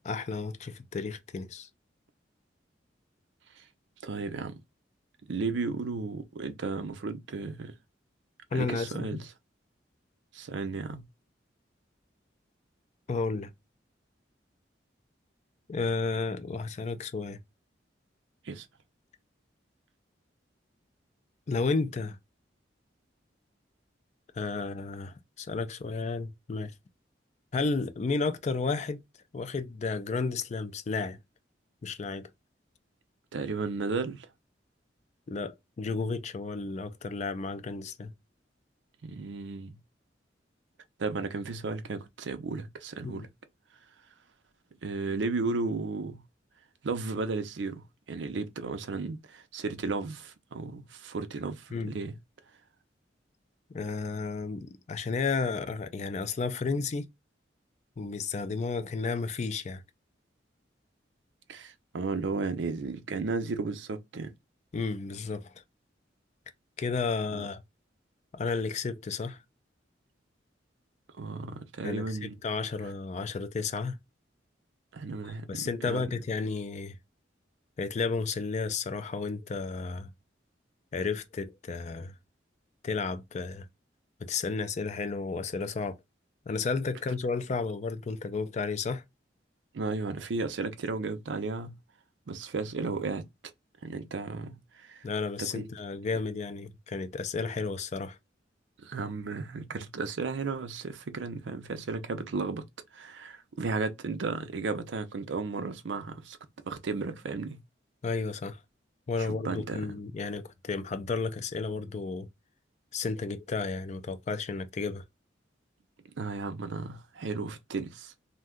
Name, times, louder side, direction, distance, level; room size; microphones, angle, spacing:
voice 1, 0.1-1.7 8.5-9.2 13.1-13.5 15.7-17.4 21.5-22.2 24.3-26.7 27.5-29.0 29.3-31.2 31.8-32.3 35.3-38.1 43.0-43.3 51.7-51.9 53.7-57.1 58.0-59.8 64.7-65.5 66.8-67.6 68.3-69.4 71.8-74.0 75.5-77.0 77.8-80.1 80.9-82.1 82.8-83.7 84.2-86.0 86.5-89.0 95.0-98.2 108.0-108.6 109.1-112.3 112.9-115.0, left 4 dB, 40° left, 0.4 m, -32 dB
voice 2, 4.0-4.5 5.3-7.7 8.5-9.3 10.3-11.0 18.4-18.7 33.3-34.3 39.0-39.8 41.0-43.3 44.8-46.2 46.8-52.2 61.5-64.3 67.3-67.4 71.2-72.3 74.9-76.0 89.7-91.8 92.3-93.2 93.8-95.1 95.4-95.7 98.8-102.6 102.9-106.4 106.6-107.6 109.2-109.9 116.2-118.1, right 4 dB, 80° right, 0.5 m, -34 dB
2.7 x 2.2 x 3.6 m
head